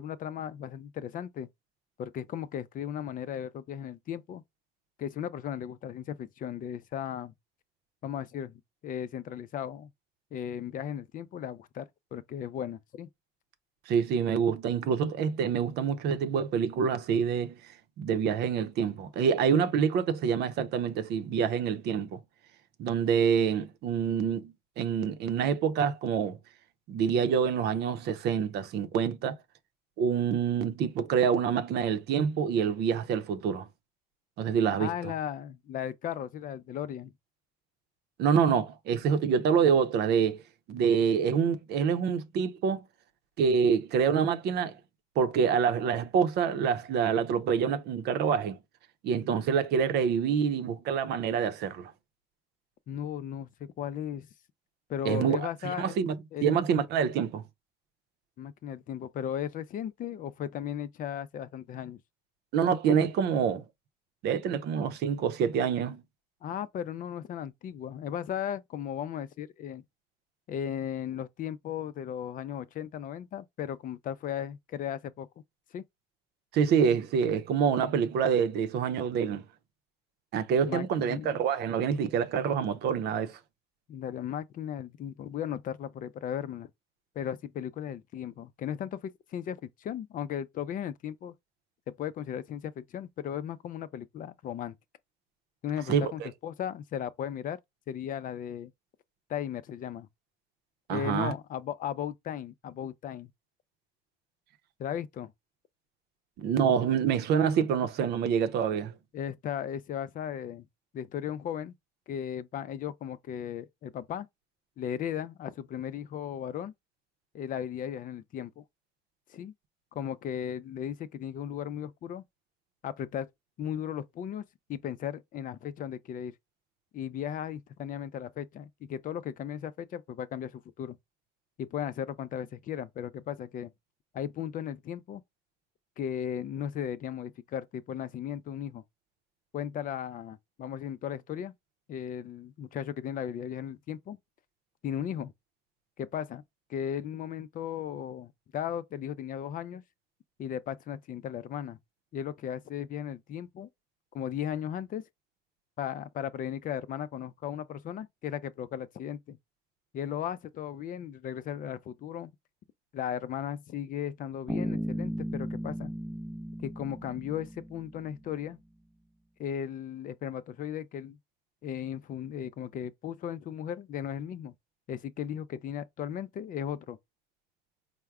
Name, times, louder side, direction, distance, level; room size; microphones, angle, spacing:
voice 1, 0.0-1.5 2.0-4.4 5.0-7.3 8.0-9.9 10.3-11.9 12.1-13.1 34.8-37.1 52.9-54.3 54.9-56.0 56.3-56.6 58.4-62.0 66.4-69.8 70.5-75.3 75.7-75.8 80.6-81.4 83.9-86.7 87.2-91.3 91.9-94.8 95.6-97.6 97.9-98.7 99.3-100.1 100.9-103.3 104.8-105.3 109.1-110.6 110.9-111.7 112.1-114.3 114.8-116.7 117.3-118.6 119.3-119.5 119.9-122.2 122.8-123.3 123.6-126.3 126.9-131.0 131.6-133.7 134.1-135.2 136.0-138.8 139.5-141.5 141.9-144.2 144.8-145.3 146.0-146.4 146.7-149.8 150.4-151.8 152.1-153.7 154.1-155.0 155.8-159.4 159.9-162.3 162.9-165.9 166.6-168.6 169.4-171.2 171.6-174.5 174.9-177.0, left 9 dB, 55° left, 0.5 m, -36 dB
voice 2, 13.9-17.7 18.0-22.2 22.8-26.4 26.9-29.4 30.0-33.7 34.4-35.1 38.2-40.4 40.7-42.8 43.4-44.7 45.2-48.6 49.0-51.9 55.0-57.4 62.5-63.6 64.2-66.0 76.5-79.4 80.3-83.4 95.9-96.3 100.9-101.3 106.4-108.9, right 7 dB, 75° right, 0.6 m, -26 dB
Bass guitar, 164.5-168.3, right 1 dB, 5° right, 0.5 m, -36 dB
4.6 x 2.1 x 3.5 m
cardioid pair, 110°, 17 cm